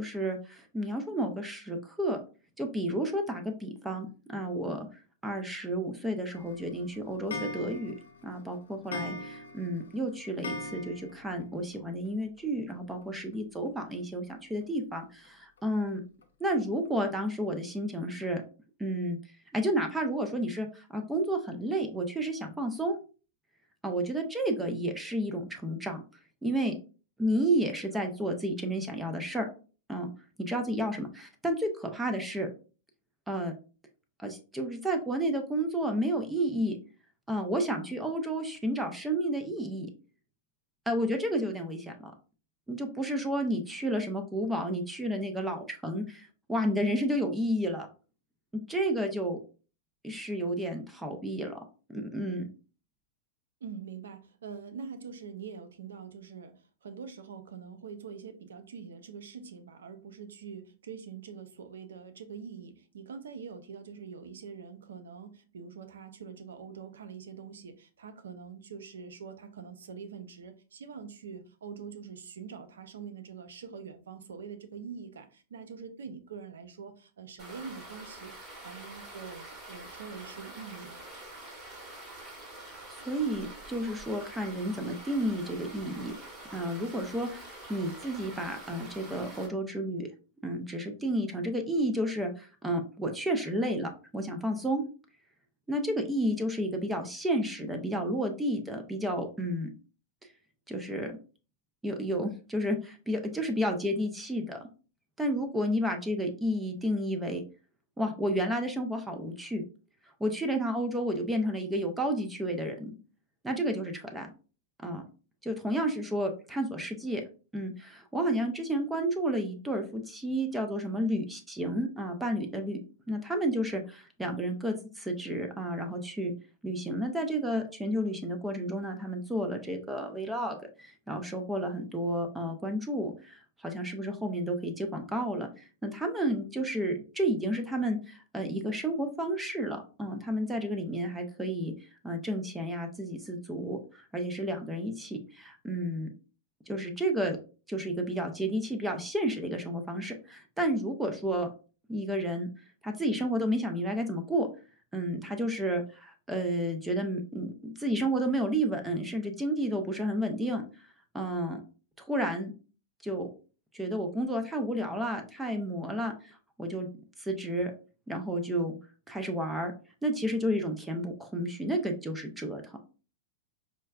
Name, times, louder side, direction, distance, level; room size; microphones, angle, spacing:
voice 1, 0.0-2.2 2.6-4.9 5.2-7.9 8.2-16.0 16.4-18.4 18.8-19.2 19.5-23.0 23.8-26.0 26.4-26.7 27.2-29.5 29.9-30.1 30.4-32.5 33.3-33.5 34.2-36.8 37.3-39.9 40.9-42.1 42.7-47.9 48.5-49.4 50.0-51.6 51.9-52.5 82.6-86.1 86.5-90.1 90.4-94.8 95.7-99.7 100.7-101.1 101.8-104.7 105.2-107.4 108.0-109.6 110.2-112.9 113.4-114.3 114.8-115.0 115.4-117.2 117.5-122.8 123.1-126.3 126.6-146.1 146.7-147.4 147.7-151.5 151.9-152.5 152.8-154.5 154.9-160.6 161.1-161.6 162.0-162.5 163.0-163.3 163.7-166.9 167.2-167.7 168.1-168.8 169.1-169.7 170.0-172.8, right 1 dB, 10° right, 0.6 m, -31 dB
Clock, 6.3-11.4 11.7-11.8 12.1-12.2 12.4-12.5 13.7-13.8 14.3-14.4 14.9-15.0 15.6-15.7 16.2-16.3 16.9-17.0, left 2 dB, 85° left, 0.5 m, -41 dB
voice 2, 53.6-81.0, right 6 dB, 80° right, 0.5 m, -44 dB
sound 1, 77.4-89.5, right 2 dB, 25° right, 1.4 m, -46 dB
4.4 x 2.1 x 2.3 m
hypercardioid pair, 110°, 0 cm